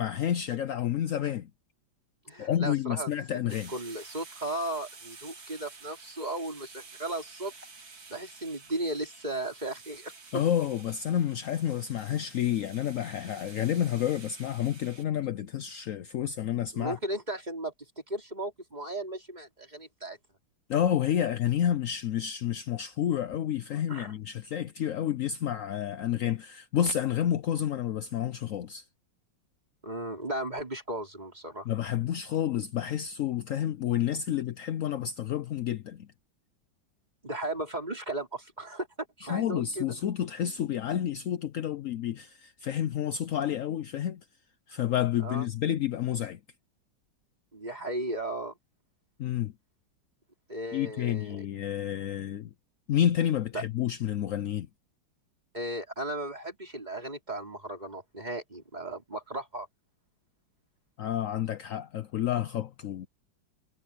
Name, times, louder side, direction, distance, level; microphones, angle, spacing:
voice 1, 0.0-1.5 2.4-3.7 10.3-17.0 20.7-28.8 31.7-36.1 39.2-44.2 44.7-46.4 49.2-49.5 50.7-52.5 52.9-54.7 61.0-63.1, left 10 dB, 75° left, 0.7 m, -30 dB
voice 2, 2.3-3.1 3.7-7.5 8.1-10.1 16.7-17.7 18.1-20.2 23.7-24.1 29.8-31.7 37.2-38.9 39.2-39.9 45.2-45.5 47.5-48.5 50.5-51.5 53.5-53.6 55.5-59.7, right 1 dB, 20° right, 4.7 m, -36 dB
sound 1, 3.5-15.0, right 4 dB, 75° right, 4.0 m, -50 dB
omnidirectional pair, 2.1 m